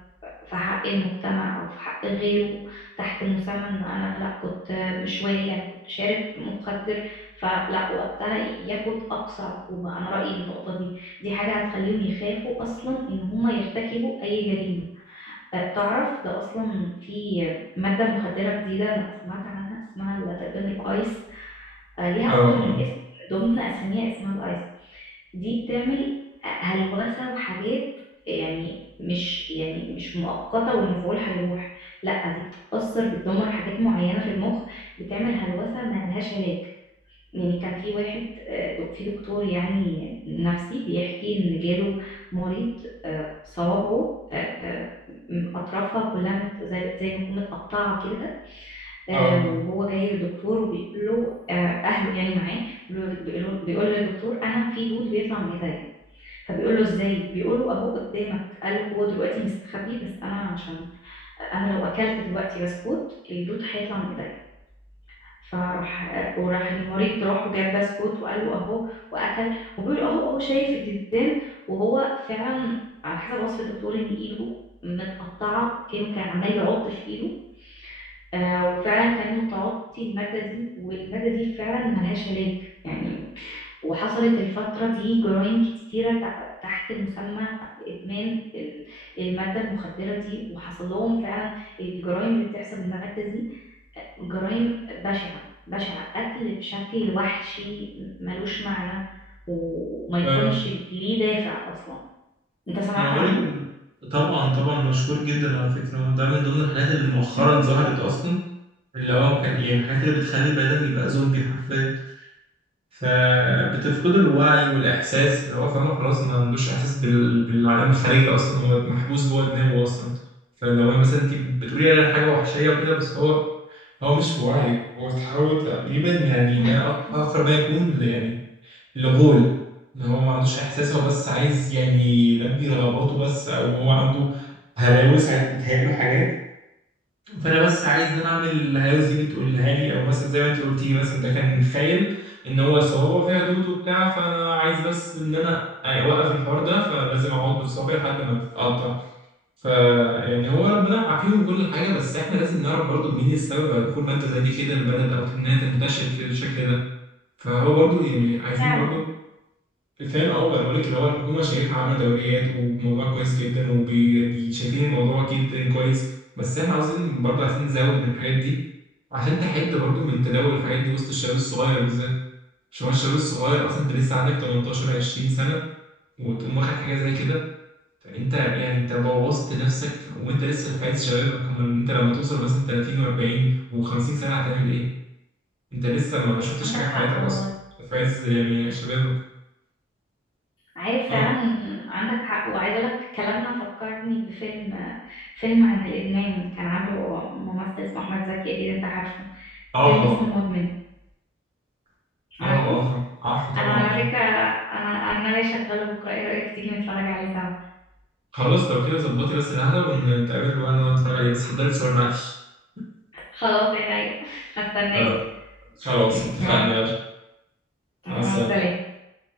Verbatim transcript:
في حق المجتمع أو في حق غيره، تحت مسمى إن أنا لأ كنت بشوية، أنا كنت شارب مخدر، فلأ وقتها ياخد أقصى عقوبة. أنا رأيي النقطة دي، دي حاجة هتخليهم يخافوا أصلا إن هما يرتكبوا أي جريمة. أه، تعرف ده أصلا في مادة مخدرة جديدة أنا سمعت عنها اسمها ال- تقريبا الآيس. أه، ليها اه أكتر من اه اسم، من ضمن أساميها اسمها الآيس. دي بتعمل هلوسة وحاجات، يعني مش يعني مش مؤقتة والمفعول هيروح، لا دي بتتأثر، بتدمر حاجات معينة في المخ، بتعمل هلوسة ما لهاش علاج. يعني كان في واحد آه، دك- في دكتور يعني نفسي بيحكي ان جاله مريض آه، صوابعه آه، آه، م- اطرافها كلها مت زي زي ما يكون متقطعه كده. آه، اه وهو جاي للدكتور وبيقول له آه، اهله يعني معاه، بيقول له بيقول بيقول للدكتور انا في دود بيطلع من ايديا. فبيقول له ازاي؟ بيقول له اهو قدامك. قال له هو دلوقتي مستخبي، بس انا عشان انا لو اكلت دلوقتي بسكوت الدود هيطلع من ايديا. فراح وراح المريض راح وجاب بسكوت وقال له اهو، واكل. وبيقول له اهو اهو شايف الديدان. وهو فعلا على حسب وصف الدكتور ان ايده متقطعه، كانه كان عمال يعض في ايده. آه وفعلا كان متعاطي الماده دي، والماده دي فعلا ملهاش علاج يعني. وحصلت الفترة دي جرائم كتيرة تع- تحت مسمى إدمان ال- المادة المخدرة دي، وحصل لهم فعلا الجرائم اللي بتحصل بالمادة دي جرائم بشعة بشعة، قتل بشكل وحشي ملوش معنى، وما اه يكونش ليه دافع أصلا. أنت ما سمعت بقولك عنه؟ ال- طبعا طبعا مشهور جدا على فكرة، وده من ضمن الحاجات اللي مؤخرا أيوة ظهرت بالظبط. أصلا، اللي هو كان يعني الحاجات اللي بتخلي البني آدم يبقى زومبي حرفيا. فبتفقد الوعي والإحساس، اللي هو فاهمة خلاص ما عندوش إحساس بال... بالعالم الخارجي أصلا، هو محبوس جوه دماغه أصلا. فلو هي مثلا أنت بتقولي على حاجة وحشية وكده، بس هو هو مش في وعي، هو اتحول تقريبا يعني ما أق- آخر ما يكون ل- يعني لغول. إن هو ما عندوش إحساس، هو بس عايز يعني يلبي رغباته بس، أو هو عنده هلاوس عايز بتهيأ له حاجات. فانا بس عايز ان انا اعمل الهلاوس دي اللي بتقولها لي، او مثلا زي ما انت قلتي لي مثلا ده كان متخيل ان هو صوابعه فيها دود وبتاع، فانا عايز بس ان انا اوقف الحوار ده، فلازم اعض في صوابعي لحد ما تتقطع. ف يعني هو ربنا يعافيهم كل حاجه، بس احنا لازم نعرف برضو مين السبب على دخول ماده زي دي كده البلد، او انها تنتشر كده بالشكل ده. فهو برضو يعني عايزين فعلا. برضو فاهم. اه انا بقول لك اللي هو الحكومه شايفها عامله دوريات وموضوع كويس جدا، وشايفين الموضوع جدا كويس. بس احنا عاوزين برضو عايزين نزود من الحاجات دي، عشان تحد برضو من تداول الحاجات دي وسط الشباب الصغير بالذات. عشان هو الشباب الصغير اصلا انت لسه عندك تمنتاشر عشرين سنه، وتقوم واخد حاجه زي كده، فانت يعني انت بوظت نفسك ف- وانت لسه في عز شبابك. امال انت لما توصل مثلا تلاتين و40 و50 سنه هتعمل ايه؟ انت لسه ما ما شفتش حاجه عندك في حق حياتك اصلا، والله. في عز يعني شبابك. عارف اه فعلا، عندك حق. وعايزه اقول لك كلامنا فكرني بفيلم، فيلم عن الادمان كان عامله ممثل اسمه احمد زكي، اكيد انت عارفه. اه فيلم طبعا. اسمه مدمن. اه عارفه؟ اه طبعا عارفه انا طبعا على اه. فكره انا انا ناويه اشغله بكره، ايه رايك تيجي نتفرج عليه سوا؟ خلاص لو كده ظبطي بس القعده ونتقابل بقى نقعد نتفرج عليه، بس حضري فشار معاكي. خلاص عينيا، هستناك. خلاص خلاص اتفقنا، يلا. يلا مع مع السلامه. السلامه.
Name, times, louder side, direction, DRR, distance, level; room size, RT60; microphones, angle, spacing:
voice 1, 0.2-22.7 23.1-24.6 24.9-26.1 26.4-27.8 28.3-32.4 32.7-36.5 37.3-42.7 43.0-47.4 47.7-55.8 56.2-63.0 63.3-64.3 65.2-72.7 73.0-74.5 74.8-77.3 77.6-93.6 94.2-99.0 99.5-102.0 102.7-103.4 107.3-107.4 126.6-126.8 127.1-127.2 158.6-159.0 186.6-187.5 188.7-188.8 190.8-199.6 199.8-200.7 202.4-202.8 203.6-207.5 213.1-215.0 216.1-216.7 218.0-218.7, equal, 25° left, -8 dB, 0.5 m, -27 dB
voice 2, 22.3-22.9 49.1-49.6 100.2-100.6 103.0-103.6 104.0-108.4 108.9-111.9 112.9-120.1 120.6-123.4 123.7-128.4 128.6-129.5 129.9-134.5 134.8-136.3 137.3-149.0 149.6-156.8 157.4-159.0 160.0-166.0 166.4-168.5 169.1-172.2 172.7-175.6 176.2-177.4 178.0-184.9 185.7-187.4 187.9-189.2 191.1-191.3 199.7-200.2 202.4-204.0 208.3-212.3 214.9-215.2 215.8-216.9 218.1-218.5, equal, 30° right, -4 dB, 0.7 m, -21 dB
2.4 x 2.0 x 3.2 m, 0.86 s
head